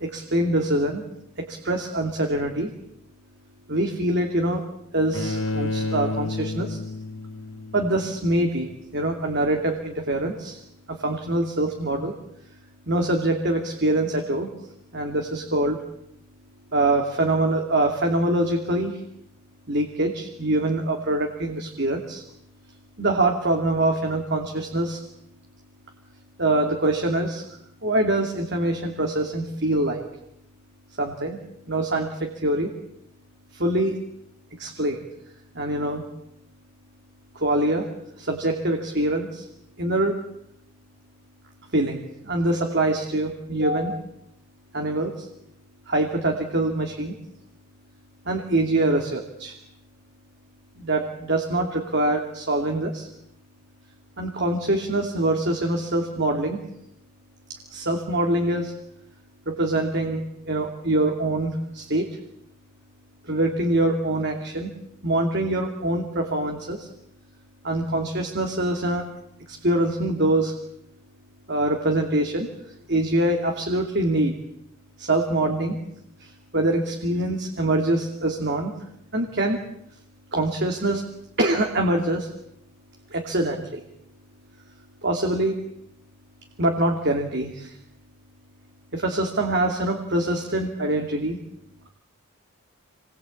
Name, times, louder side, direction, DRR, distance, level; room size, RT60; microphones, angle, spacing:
voice 1, 0.0-1.0 1.4-2.7 3.7-4.7 4.9-6.8 7.7-10.6 10.9-12.2 12.9-14.5 14.9-15.8 16.7-19.0 19.7-22.2 23.0-25.0 26.4-30.1 31.0-31.4 31.7-32.7 33.5-34.0 34.6-35.0 35.5-36.1 37.3-37.9 38.2-39.5 39.8-40.2 41.7-44.0 44.7-45.3 45.9-47.2 48.2-49.6 50.8-53.1 54.2-56.6 57.5-58.7 59.5-62.2 63.2-64.7 65.0-66.9 67.6-69.1 69.5-70.6 71.5-74.4 75.0-75.8 76.2-78.7 79.1-79.6 80.3-81.1 81.4-82.3 83.1-83.8 85.0-85.6 86.6-87.8 88.9-91.4, right 1 dB, 50° right, 2 dB, 2.7 m, -24 dB
Bowed string instrument, 5.1-8.2, left 3 dB, 60° left, 1.9 m, -30 dB
28.0 x 22.0 x 8.6 m, 0.79 s
head